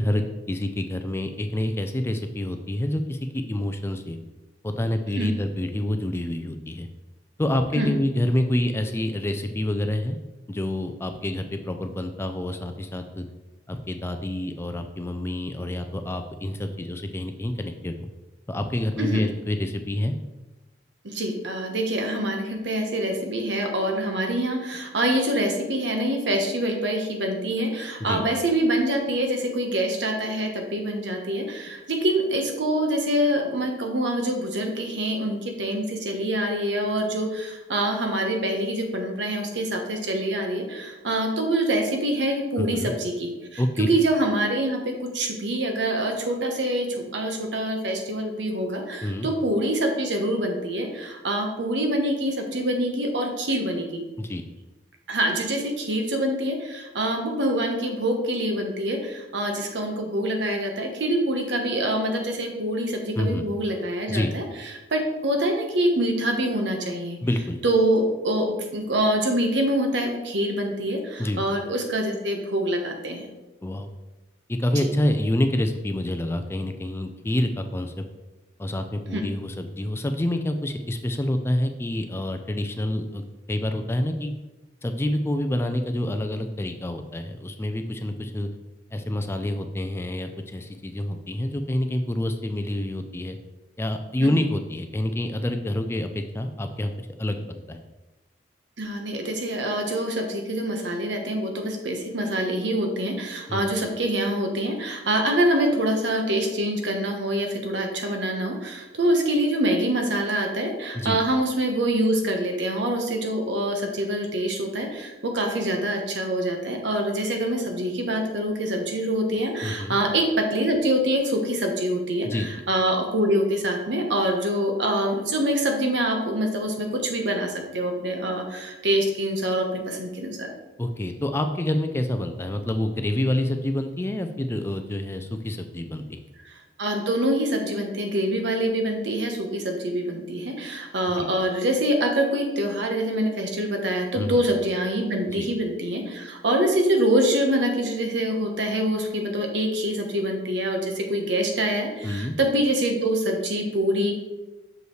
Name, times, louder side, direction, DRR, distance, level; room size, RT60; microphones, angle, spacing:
voice 1, 0.0-3.2 3.5-4.2 4.6-6.9 7.4-10.2 10.5-13.3 13.7-18.1 18.5-20.1 28.0-28.2 42.6-42.9 43.6-43.9 49.0-49.3 54.2-54.4 63.2-63.4 64.1-64.3 67.2-67.6 71.2-71.4 73.6-73.9 74.5-78.0 78.6-83.2 83.5-84.3 84.8-88.5 88.9-93.4 93.8-96.9 97.2-97.8 103.5-103.6 110.9-111.2 119.6-120.0 122.2-122.5 130.8-136.2 141.2-141.3 144.1-144.4 145.3-145.5 152.0-152.4, left 1 dB, 15° left, 7 dB, 0.3 m, -27 dB
voice 2, 21.0-54.0 55.1-67.2 67.6-73.3 79.1-79.2 94.2-94.3 98.8-130.5 136.4-154.1, right 1 dB, 80° right, 3 dB, 1.0 m, -25 dB
6.4 x 5.3 x 3.1 m, 1.1 s
head